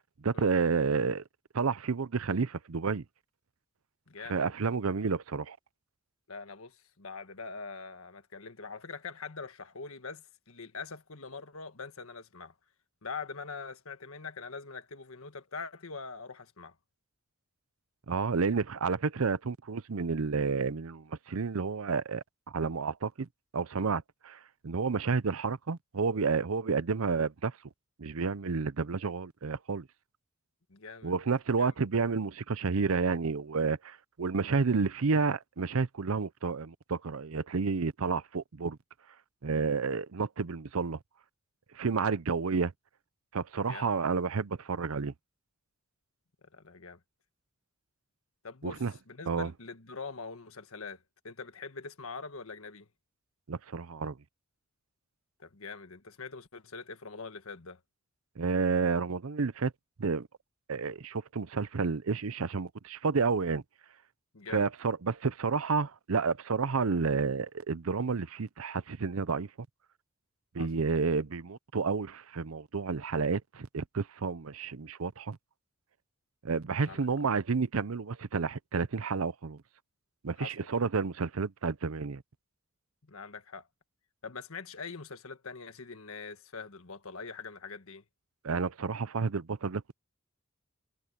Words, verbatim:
ده ت- طلع فيه برج خليفة في دبي. جامد. فأفلامه جميلة بصراحة. لا انا بص، بعد بقى ما اتكلمت مع، على فكره كام حد رشحولي، بس للاسف كل مره بنسى ان انا اسمعه. بعد ما انا سمعت منك انا لازم اكتبه في النوتة بتاعتي واروح اسمعه. اه، لأن ف- على فكرة توم كروز من ال- من الممثلين اللي هو آه، على ما أعتقد أو سمعت إن هو مشاهد الحركة هو بي هو بيقدمها بنفسه، مش بيعمل دبلجة غال- آه، خالص. جامد. وفي نفس الوقت جامد. بيعمل موسيقى شهيرة يعني و... والمشاهد اللي فيها مشاهد كلها مبت- مبتكرة، يعني تلاقيه طلع فوق برج، آه، نط بالمظلة في معارك جوية. جامد. فبصراحة أنا بحب أتفرج عليه. لا لا لا، جامد. طب وفي نفس بص، بالنسبه اه للدراما والمسلسلات انت بتحب تسمع عربي ولا اجنبي؟ لا، بصراحة عربي. طب جامد. انت سمعت مسلسلات ايه في رمضان اللي فات ده؟ آه رمضان اللي فات، آه آه، شفت مسلسل إيش إيش عشان ما كنتش فاضي قوي يعني. جامد. فبصر... بس بصراحة، لا بصراحة ال- الدراما اللي فيه حسيت إن هي ضعيفة. حصل. بي... بيمطوا قوي في موضوع الحلقات، القصة مش مش واضحة. آه، بحس ان عندك هم حق. عايزين يكملوا بس تلح- ثلاثين حلقة وخلاص. مفيش حصل. إثارة زي المسلسلات بتاعت زمان يعني. عندك حق. طب ما سمعتش اي مسلسلات تانية يا سيدي الناس، فهد البطل، اي حاجه من الحاجات دي؟ انا بصراحة فهد البطل ده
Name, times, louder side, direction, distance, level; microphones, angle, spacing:
voice 1, 0.2-1.2 1.5-3.0 4.3-5.6 18.1-22.2 22.5-23.3 23.5-27.5 28.0-29.9 31.0-38.8 39.4-41.0 41.7-42.7 43.3-45.1 48.6-48.9 49.3-49.5 53.5-54.2 58.4-59.7 60.0-60.3 60.7-63.6 64.5-69.5 70.5-75.4 76.4-79.6 80.2-82.2 88.4-90.0, right 5 dB, 80° right, 0.7 m, -30 dB
voice 2, 4.1-4.5 6.3-12.5 13.0-16.7 30.7-31.1 31.6-31.7 43.6-43.9 46.5-47.0 48.4-52.9 55.4-57.8 64.3-64.7 70.6-70.7 76.9-77.1 80.4-80.7 83.1-83.7 84.2-88.0, left 4 dB, 80° left, 1.5 m, -43 dB
head